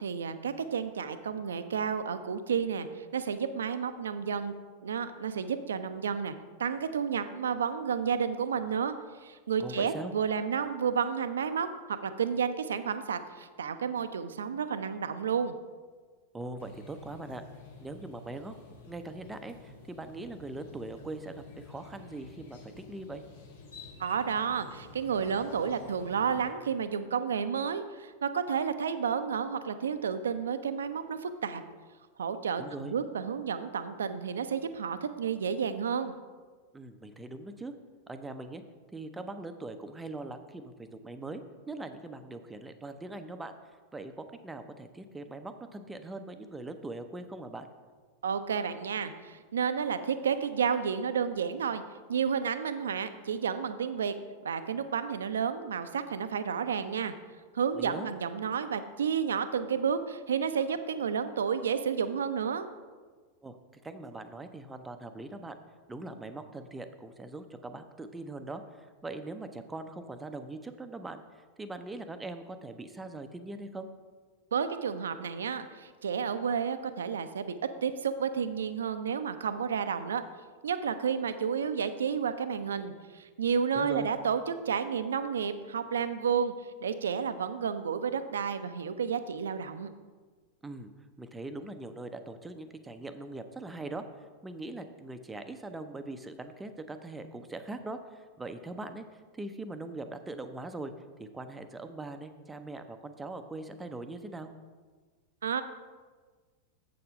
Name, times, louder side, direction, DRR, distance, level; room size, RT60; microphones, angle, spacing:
voice 1, 0.0-4.5 4.8-6.3 6.6-8.9 9.2-15.5 24.0-31.6 32.2-36.1 48.2-51.8 52.1-54.1 54.4-57.1 57.5-62.7 74.5-77.5 77.8-80.2 80.6-86.5 86.8-89.9 105.4-105.6, right 7 dB, 65° right, 11 dB, 0.5 m, -31 dB
voice 2, 9.6-10.1 16.3-17.4 17.8-18.6 18.9-23.2 32.6-33.0 36.7-37.7 38.1-38.6 38.9-43.5 43.9-47.7 57.7-58.1 63.4-63.6 63.8-65.6 65.9-73.9 83.7-84.1 90.6-90.9 91.2-94.0 94.4-100.9 101.2-104.5, right 2 dB, 10° right, 8 dB, 0.6 m, -41 dB
sound 1, 16.6-26.5, left 3 dB, 60° left, 1.5 m, -50 dB
7.6 x 6.8 x 5.1 m, 1.4 s
figure-of-eight pair, 90°, 0 cm